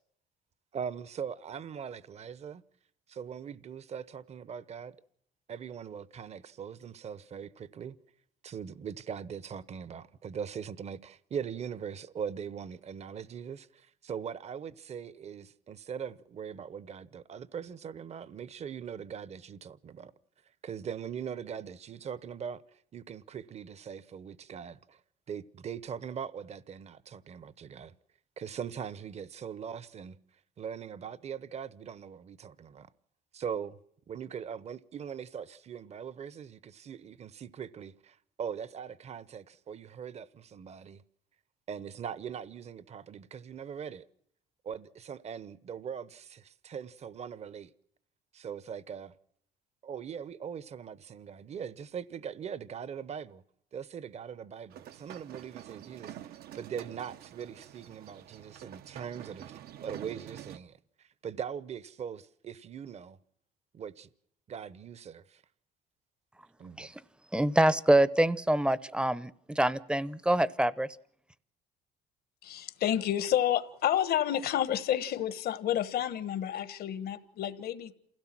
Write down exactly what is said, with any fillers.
Um, so I'm more like Liza. So when we do start talking about God, everyone will kind of expose themselves very quickly to the, which God they're talking about. Because they'll say something like, yeah, the universe, or they want to acknowledge Jesus. So what I would say is instead of worry about what God the other person's talking about, make sure you know the God that you're talking about. Because then when you know the God that you're talking about, you can quickly decipher which God they they talking about or that they're not talking about your God. Because sometimes we get so lost in learning about the other gods, we don't know what we're talking about. So when you could, uh, when even when they start spewing Bible verses, you can see you can see quickly, oh, that's out of context, or you heard that from somebody, and it's not you're not using it properly because you never read it, or th- some and the world s- tends to want to relate. So it's like, uh, oh yeah, we always talking about the same God. Yeah, just like the God, yeah, the God of the Bible. They'll say the God of the Bible. Some of them will even say Jesus, but they're not really speaking about Jesus in the terms of the, or the ways you're saying it. But that will be exposed if you know which God you serve. I'm done. That's good. Thanks so much, um, Jonathan. Go ahead, Fabrice. Thank you. So I was having a conversation with some, with a family member, actually, not like maybe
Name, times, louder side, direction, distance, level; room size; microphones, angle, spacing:
voice 1, 0.7-2.6 3.1-4.9 5.5-8.0 8.4-20.1 20.6-25.0 25.3-27.9 28.4-30.2 30.6-32.9 33.3-33.8 34.1-41.0 41.7-44.0 44.6-47.7 48.3-49.1 49.8-53.4 53.7-63.2 63.7-64.1 64.5-65.4 66.6-66.9, right 7 dB, 40° right, 0.9 m, -41 dB
sound 1, 54.7-60.6, right 11 dB, 65° right, 0.8 m, -47 dB
voice 2, 67.3-71.0, right 1 dB, 5° right, 0.7 m, -26 dB
voice 3, 72.4-78.0, left 11 dB, 65° left, 1.4 m, -30 dB
27.5 x 16.5 x 6.0 m
cardioid pair, 110°, 17 cm